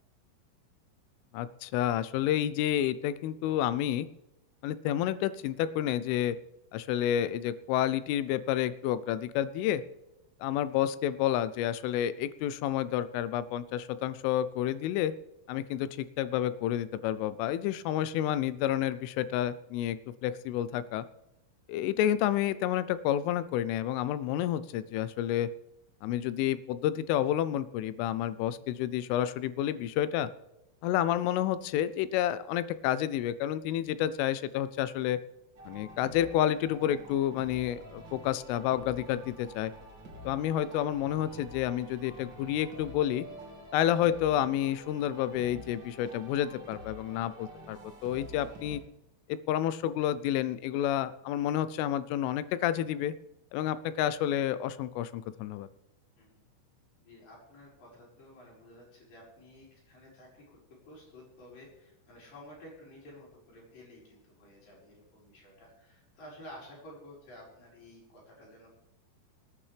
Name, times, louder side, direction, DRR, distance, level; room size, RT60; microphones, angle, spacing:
voice 1, 1.3-4.1 4.6-6.4 6.7-9.8 10.4-15.1 15.5-21.1 21.7-25.5 26.0-30.3 30.8-35.2 35.7-39.7 40.2-43.3 43.7-48.8 49.3-53.1 53.5-55.7, left 11 dB, 85° left, 15 dB, 3.2 m, -30 dB
sound 1, 35.5-48.8, equal, 45° right, 1.6 m, -48 dB
voice 2, 57.0-60.6 60.8-68.7, left 1 dB, 45° left, -4 dB, 6.5 m, -52 dB
25.0 x 9.9 x 3.4 m, 0.92 s
omnidirectional pair, 5.7 m